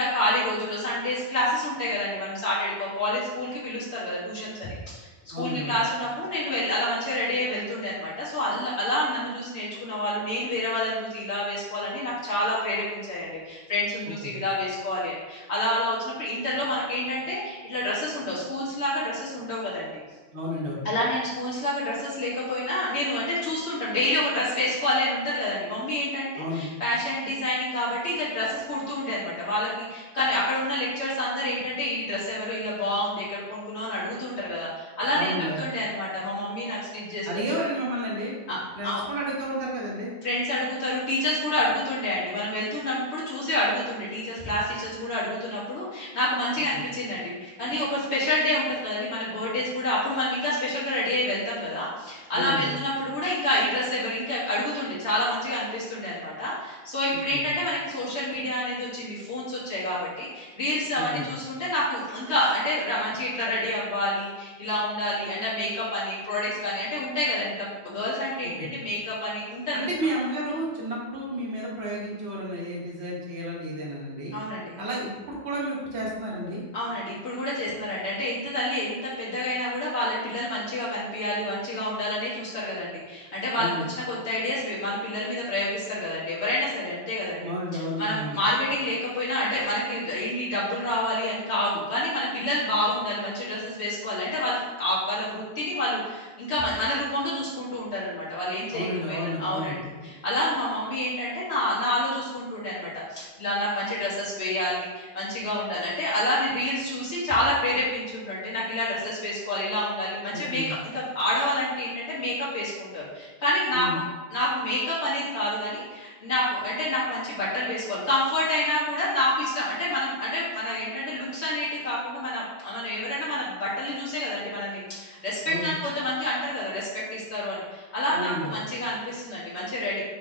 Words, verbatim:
ఖాళీ రోజుల్లో Sundays classes ఉంటాయి గదండీ! మనం సాటర్‌డే కొ కాలేజ్ స్కూల్‌కి పిలుస్తారు గదా! ట్యూషన్స్ అని. స్కూల్‌కి అవునండి. క్లాస్ ఉన్నప్పుడు నేను వెళ్ అలా మంచిగా రెడీ అయ్యి వెళ్తుండే అన్నమాట. సో, అల్ అలా నన్ను చూసి నేర్చుకున్న వాళ్ళు, నేను వేరే వాళ్ళని చూసి ఇలా వేసుకోవాలని నాకు చాలా ప్రేరేపించాయండి. ఫ్రెండ్స్‌ని చూసి ఓకే. ఇలా వేసుకోవాలి అని. అలా అలా వచ్చినప్పుడు ఇంటర్‌లో మనకేంటంటే ఇట్లా డ్రెసెస్ ఉండవు. స్కూల్స్‌లాగా డ్రెసెస్ ఉండవు గదండీ! అవునండి. అవును. అలా నేను స్కూల్స్‌లాగా డ్రెసెస్ లేకపోయినా నేను అంటే చూస్తుంటాం. డైలీ ఒక డ్రెస్ వేసుకోవాలి అని ఉంటది గదండీ! మమ్మీ ఏంటంటే అవును. ఫ్యాషన్ డిజైనింగ్ కాబట్టి ఇట్లా డ్రెసెస్ కుడుతూ ఉండే అన్నమాట. వాళ్ళకి కానీ అక్కడ ఉన్న లెక్చరర్స్ అందరూ ఏంటంటే, "ఈ డ్రెస్ ఎవరు? ఇలా బావుంది. ఎక్కడ కొనుక్కున్నావు?" అని అడుగుతుంటారు గదా! అలా నేను అవునండి. అవును. చెప్తుండే అన్నమాట. మా మమ్మీ నాకు స్టిచ్ జేస్తది అడిగేవారండి అని. మిమ్మల్నండి? ఆ! ఆ! ఫ్రెండ్స్ కూడా అడుగుతా ఉంటారు కదండీ! ఫ్రెండ్స్ అడుగుతారు. టీచర్స్ కూడా అడుగుతుండే అండి. మనం వెళ్తున్నప్పుడు చూసి అడుగుతుండే. టీచర్స్, క్లాస్ టీచర్స్ గూడా అడుగుతున్నప్పుడు నాకు మంచిగా ఓకే. అనిపించిందండి. కానీ ఒక స్పెషల్ డే ఉంటది కదండీ! మన బర్త్‌డేస్ కూడా అప్పుడు మనం ఇంకా స్పెషల్‌గా రెడీ అయ్యి వెళ్తాం గదా! అలా అవునండి. అవును. వెళ్తున్నప్పుడు గూడా ఇంకా ఈ డ్రెస్ ఎవరు? ఇంకా అడుగుతుండే. చాలా మంచిగా అనిపిస్తుండే అన్నమాట. So, okay. ఇప్పుడేంటంటే మనకి సోషల్ మీడియా అనేది వచ్చింది. ఫోన్స్ వచ్చాయి గాబట్టి రీల్స్ అవన్నీ ఓకే. చూస్తుంటే నాకు ఇంకా అంటే ర మంచిగా ఇట్లా రెడీ అవ్వాలి, ఇలా ఉండాలి. అంటే మేకప్ అని, ప్రొడక్ట్స్ గాని అంటే ఉంటాయి గదండీ! ఇట్లా గర్ల్స్ అంటే ఓకే. ఏంటంటే మేకప్ అని ఉంటది అంటే మీ గదా! అమ్మగారు చిన్నప్పుడు మీ మీద ప్రయోగించేవారని ఏ డిజైన్ చేయాలని ఏదైనానండి. అవునండి. అలా ఇప్పుడు కూడా మీరు ఇప్పుడు చేస్తున్నారండి? అవునండి. ఇప్పుడు గూడా చేస్తున్నారండి. అంటే ఎంత తల్లి ఎంత పెద్దగయినా గూడా వాళ్ళ పిల్లలు మంచిగా కనిపియాలి, మంచిగా ఉండాలనే చూస్తారు గదండీ. అంటే అవునండి. వాళ్ళకొచ్చిన కొత్త ఐడియాస్ వె మన పిల్లల మీద ప్రయోగిస్తారు గదండీ. ఎవరైనా సరే అంతే గదండీ. అవునండి. అవును. మనం నిజమండి. మార్కెటింగ్ లేకపోయినా అంటే మనకి ద ఇన్ని డబ్బులు రావాలి అని కాదు. కానీ మన పిల్లలు బాగుండాలి, మంచి డ్రెసెస్ వేసుకోవాలి. అంటే వాళ్ళ ఆహ్, వాళ్ళ వృత్తిని వాళ్ళు ఇంకా మ మన రూపంలో చూసుకుంటూ ఉంటారనమాట. వాళ్ళేం అవునండి. చేయకపోయినా. అవును. అవునండి. అవునండి. అలా మా మమ్మీ ఏంటంటే నా నాలో చూసుకుంటూ ఉండే అనమాట. ఇలా నాకు మంచి డ్రెసెస్ వేయాలి, మంచిగా ఉండాలి. అంటే అలా నేను రీల్స్ చూసి చాలా ప్రేరేపించుండ్రు. అంటే నాకిలా డ్రెసెస్ వేసుకోవాలి, ఇలా ఉండాలి. మంచిగా ఓకే. మేకప్ ఇంకా ఆడవాళ్ళంటే ఏంటంటే మేకప్ వేసుకుంటారు. కానీ నాకు అవునండి. నాకు మేకప్ అనేది కాదు గానీ, నాకు అంటే నాకు మంచి బట్టలు వేసుకోవాలి. కంఫర్ట్ అయినా కూడా నాకిష్టం. అంటే మనం అంటే మన ఏంటంటే లుక్స్ అనేటివి కాకుండా మన మనం ఎవరైనా మన బట్టల్ని చూసే గదండీ మనల్ని రెస్పెక్ట్ అవునండి. అని కొంతమంది అంటారు గదా! రెస్పెక్ట్ ఇస్తారు అని. అలా నాకు అవునండి. మంచిగా అనిపిస్తుందండి. మంచిగా రెడీ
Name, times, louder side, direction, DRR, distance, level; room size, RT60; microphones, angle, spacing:
voice 1, 0.0-5.1 5.4-19.9 20.8-35.3 35.6-37.4 38.5-38.6 38.8-39.0 40.2-70.1 74.3-74.8 76.7-87.4 87.7-99.8 100.0-114.0 114.3-130.0, left 1 dB, 80° left, -9 dB, 1.6 m, -28 dB
voice 2, 5.3-5.8 14.2-14.3 20.3-20.8 26.4-26.7 35.1-35.6 37.2-40.1 46.7-46.8 52.3-52.7 57.3-57.4 61.1-61.2 68.6-68.7 69.7-74.4 74.8-76.6 83.6-83.8 87.4-88.4 98.7-99.8 110.3-110.7 113.7-114.0 125.5-125.7 128.1-128.5, equal, 80° right, -3 dB, 1.3 m, -31 dB
4.8 x 3.5 x 2.6 m, 1.3 s
omnidirectional pair, 1.1 m